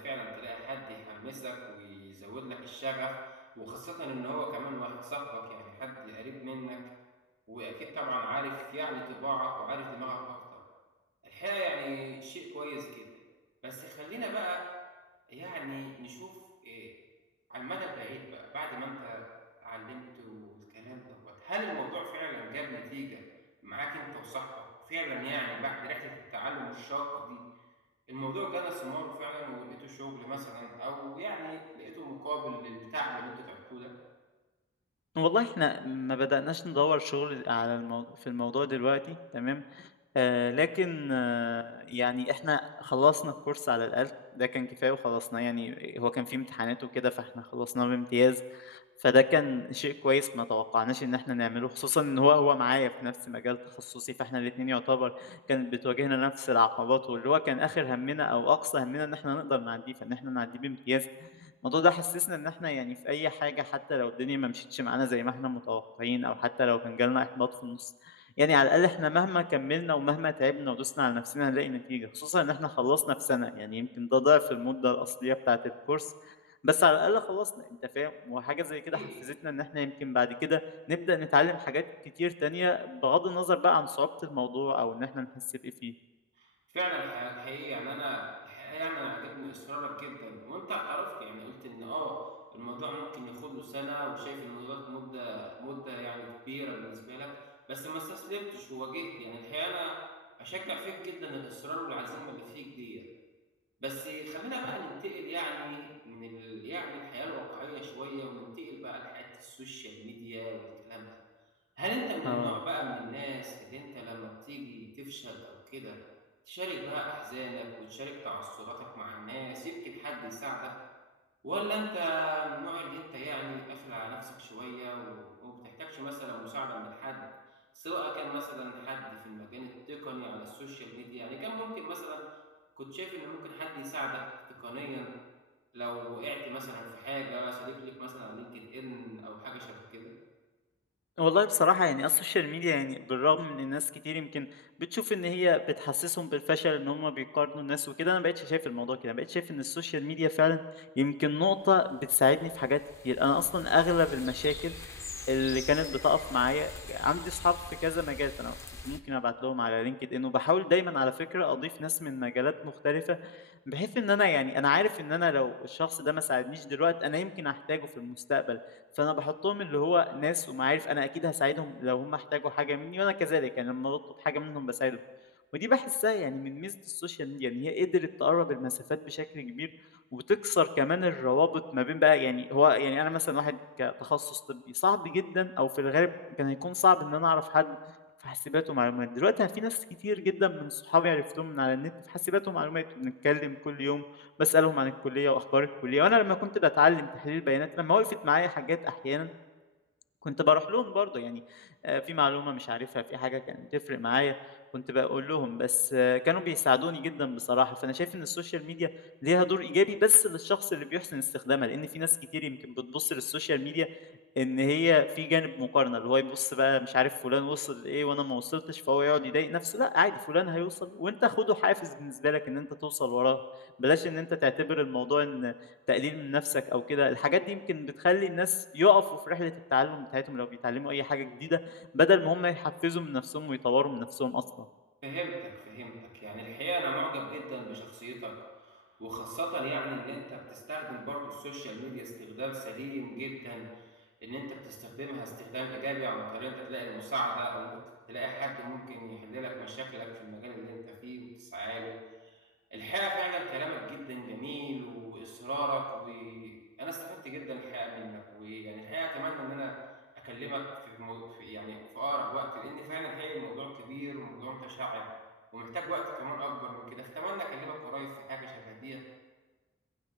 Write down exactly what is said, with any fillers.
فعلًا تلاقي حد يحمّسك ويزوّد لك الشغف، وخاصةً إن هو كمان واحد صاحبك يعني حد قريب منك، وأكيد طبعًا عارف يعني طباعك وعارف دماغك أكتر. الحقيقة يعني شيء كويس جدًا، بس خلّينا بقى يعني نشوف آآ على المدى البعيد بقى بعد ما أنت اتعلّمت والكلام دوّة، هل الموضوع فعلًا جاب نتيجة معاك أنت وصاحبك؟ فعلًا يعني بعد رحلة التعلُّم الشاقة دي الموضوع جنى ثماره فعلًا ولقيتوا شغل مثلًا أو يعني لقيتوا مقابل للتعب اللي أنتم تعبتوه ده؟ والله إحنا ما بدأناش ندوّر شغل على المو في الموضوع دلوقتي تمام، آآ لكن آه يعني إحنا خلّصنا الcourse على الأقل، ده كان كفاية وخلصناه يعني هو كان في امتحانات وكده فإحنا خلصناه بامتياز، فده كان شيء كويس ما توقعناش إن إحنا نعمله، خصوصًا إن هو هو معايا في نفس مجال تخصصي، فإحنا الاتنين يعتبر كانت بتواجهنا نفس العقبات، واللي هو كان آخر هَمّنا أو أقصى هَمّنا إن إحنا نقدر نعدّيه، فإن إحنا نعدّيه بامتياز. الموضوع ده حسسنا إن إحنا يعني في أي حاجة حتى لو الدنيا ما مشيتش معانا زي ما إحنا متوقعين، أو حتى لو كان جالنا إحباط في النُص، يعني على الأقل إحنا مهما كمّلنا ومهما تعبنا ودوسنا على نفسنا هنلاقي نتيجة، خصوصًا إن إحنا خلّصنا في سَنة، يعني يمكن ده ضِعف المدة الأصلية بتاعة الcourse، بس على الأقل خلّصنا أنت فاهم، وحاجة زي كده أكيد. حفّزتنا إن إحنا يمكن بعد كده نبدأ نتعلّم حاجات كتير تانية بغض النظر بقى عن صعوبة الموضوع أو إن إحنا نحس بإيه فيه. فعلًا ح حقيقي يعني أنا الحقيقة يعني أنا عاجبني إصرارك جدًا، وأنت اعترفت يعني قُلت إن آه، الموضوع ممكن ياخد له سَنة وشايف إن دوّة مدة مدة يعني كبيرة بالنسبة لك، بس ما استسلمتش وواجهت، يعني الحقيقة أنا أشجّع فيك جدًا الإصرار والعزيمة اللي فيك ديّة. بس خلّينا بقى ننتقل يعني من ال يعني الحياة الواقعية شوية وننتقل بقى لحياة السوشيال ميديا والكلام ده. هل أنت من النوع آه. بقى من الناس اللي أنت لمّا بتيجي تفشل أو كده، تشارك بقى أحزانك وتشارك تعثُّراتك مع الناس، يمكن حد يساعدك، والّا أنت من النوع اللي أنت يعني قافل على نَفْسك شوية و وما بتحتاجش مثلًا مساعدة من حد، سواء كان مثلًا حد في المجال التقني على السوشيال ميديا، يعني كان ممكن مثلًا كنت شايف إن ممكن حد يساعدك تقنيًا لو وقعت مثلًا في حاجة، صديق ليك مثلًا على LinkedIn أو حاجة شبه كده؟ والله بصراحة يعني السوشيال ميديا يعني بالرغم من إن ناس كتير يمكن بتشوف إن هي بتحسسهم بالفشل إن هم بيقارنوا الناس وكده، أنا ما بقيتش شايف الموضوع كده، بقيت شايف إن السوشيال ميديا فعلًا يمكن نقطة بتساعدني في حاجات كتير. أنا أصلًا أغلب المشاكل اللي كانت بتقف معايا عندي صحاب في كذا مجال، فأنا كنت ممكن أبعت لهم على LinkedIn، وباحاول دايمًا على فكرة أضيف ناس من مجالات مختلفة، بحيث إن أنا يعني أنا عارف إن أنا لو الشخص ده ما ساعدنيش دلوقتي أنا يمكن أحتاجه في المستقبل. فأنا باحطّهم اللي هو ناس ومعارف أنا أكيد هاساعدهم لو هم احتاجوا حاجة منّي وأنا كذلك، يعني لمّا باطلب حاجة منهم باساعدهم. ودي باحسّها يعني من ميزة السوشيال ميديا إن هي قدرت تقرّب المسافات بشكل كبير، وتكسر كمان الروابط ما بين بقى يعني هو يعني أنا مثلًا واحد كتخصُّص طبّي صعب جدًا أو في الغالب كان هيكون صعب إن أنا أعرف حد في حاسبات ومعلومات، دلوقتي أنا في ناس كتير جدًا من صحابي عرفتهم من على النت في حاسبات ومعلومات، وبنتكلّم كل يوم باسألهم عن الكلية وأخبار الكلية، وأنا لمّا كنت باتعلّم تحليل بيانات لمّا وقفت معايا حاجات أحيانًا كنت باروح لهم برضه يعني آآ في معلومة مش عارفها، في حاجة كانت تفرق معايا، كنت باقول لهم، بس آه كانوا بيساعدوني جدًا بصراحة، فأنا شايف إن السوشيال ميديا ليها دور إيجابي بس للشخص اللي بيحسن استخدامها، لإن في ناس كتير يمكن بتبُص للسوشيال ميديا إن هي في جانب مقارنة، اللي هو يبُص بقى مش عارف فلان وصل لإيه وأنا ما وصلتش، فهو يقعد يضايق نفسه، لأ عادي فلان هيوصل وأنت خُده حافز بالنسبة لك إن أنت توصل وراه، بلاش إن أنت تعتبر الموضوع إن تقليل من نفسك أو كده، الحاجات دي يمكن بتخلّي الناس يقفوا في رحلة التعلُّم بتاعتهم لو بيتعلّموا أي حاجة جديدة، بدل ما هم يحفّزوا من نفسهم ويطوّروا من نفسهم أصلًا. فهمتك، فهمتك. يعني الحقيقة أنا مُعجب جدًا بشخصيتك، وخاصةً يعني إن أنت بتستخدم برضه السوشيال ميديا استخدام سليم جدًا، إن أنت بتستخدمها استخدام إيجابي عن طريق إن أنت تلاقي المساعدة أو أنت ت تلاقي حد ممكن يحل لك مشاكلك في المجال اللي أنت فيه وتسعى له. الحقيقة فعلًا كلامك جدًا جميل وإصرارك، وأنا استفدت جدًا الحقيقة منّك، ويعني الحقيقة أتمنى إن أنا أكلمك في مو في يعني في أقرب وقت، لإن فعلًا الحقيقة الموضوع كبير وموضوع متشعِّب ومحتاج وقت كمان أكبر من كده، فأتمنى أكلمك قريب في حاجة شبه ديّة.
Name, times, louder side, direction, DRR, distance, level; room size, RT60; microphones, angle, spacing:
voice 1, 0.0-6.8 7.5-10.6 11.2-13.1 13.6-14.6 15.3-16.3 16.6-16.9 17.5-19.2 19.6-23.2 23.6-27.4 28.1-33.9 78.9-79.2 86.7-92.2 92.5-97.4 97.7-99.9 100.4-103.0 103.8-111.0 111.8-116.0 116.5-120.7 121.4-127.2 127.8-132.2 132.8-134.2 134.6-135.1 135.7-140.1 235.0-238.3 238.6-243.7 244.2-247.8 248.1-252.0 252.7-259.7 260.2-265.0 265.5-269.0, right 1 dB, 70° right, -3 dB, 4.6 m, -38 dB
voice 2, 35.2-39.9 40.1-61.0 61.6-67.8 68.4-75.6 75.9-76.0 76.6-77.7 78.0-80.6 80.9-81.8 82.2-85.3 85.8-85.9 112.3-112.6 141.2-144.5 144.8-150.6 151.0-154.7 155.3-158.6 158.8-163.3 163.7-168.6 169.0-174.0 174.2-175.0 175.5-176.7 177.0-179.7 180.1-187.8 188.2-189.8 190.0-194.0 194.4-199.3 200.2-201.4 201.8-204.3 204.7-208.9 209.2-213.9 214.4-223.4 223.8-225.5 225.9-231.6 231.9-234.7, left 5 dB, 65° left, 12 dB, 0.5 m, -28 dB
sound 1, 151.9-159.0, left 3 dB, 15° left, 0.6 m, -43 dB
26.0 x 22.0 x 2.2 m, 1.2 s
head